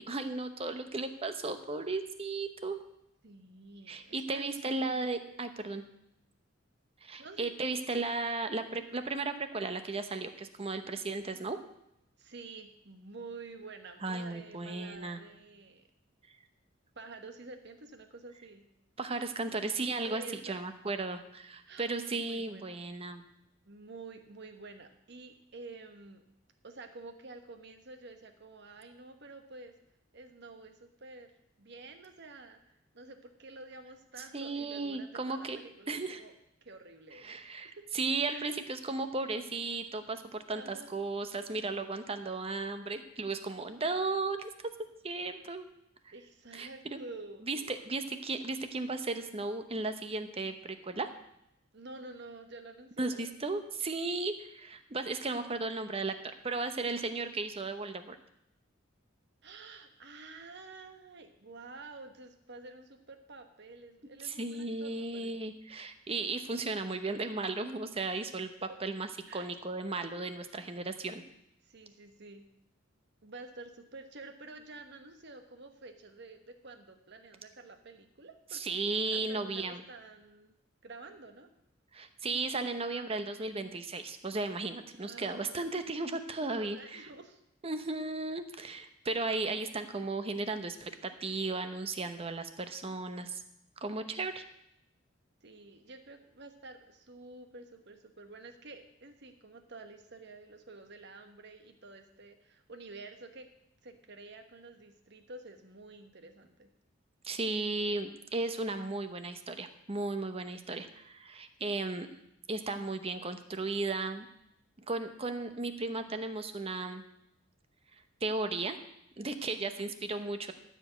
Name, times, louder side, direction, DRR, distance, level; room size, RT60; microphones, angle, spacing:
voice 1, 0.0-2.8 3.9-5.8 7.0-11.6 14.0-15.2 19.0-23.2 34.3-35.6 35.9-36.2 37.2-44.5 45.0-45.7 46.0-46.1 46.5-47.0 47.5-51.1 53.0-56.1 56.4-58.2 64.2-68.5 68.8-71.2 78.5-79.8 81.9-87.0 87.6-93.4 93.8-94.4 107.2-112.1 112.5-114.3 114.9-117.0 118.2-118.8 119.2-120.5, right 3 dB, 30° right, 9 dB, 0.9 m, -35 dB
voice 2, 3.2-4.9 7.2-7.5 12.2-15.9 16.9-18.6 20.0-20.7 21.7-21.9 22.3-22.8 23.6-26.2 26.6-29.7 30.1-31.3 31.6-36.3 36.6-37.4 37.7-37.9 38.3-38.5 40.5-40.9 46.1-47.5 51.7-53.3 59.4-65.5 68.7-68.8 69.3-69.5 71.6-72.4 73.2-78.7 79.1-80.5 80.8-81.5 85.0-85.6 86.4-87.4 95.4-103.5 103.8-106.7 119.7-119.9, right 3 dB, 60° right, 7 dB, 1.2 m, -49 dB
13.5 x 5.2 x 8.0 m, 0.80 s
head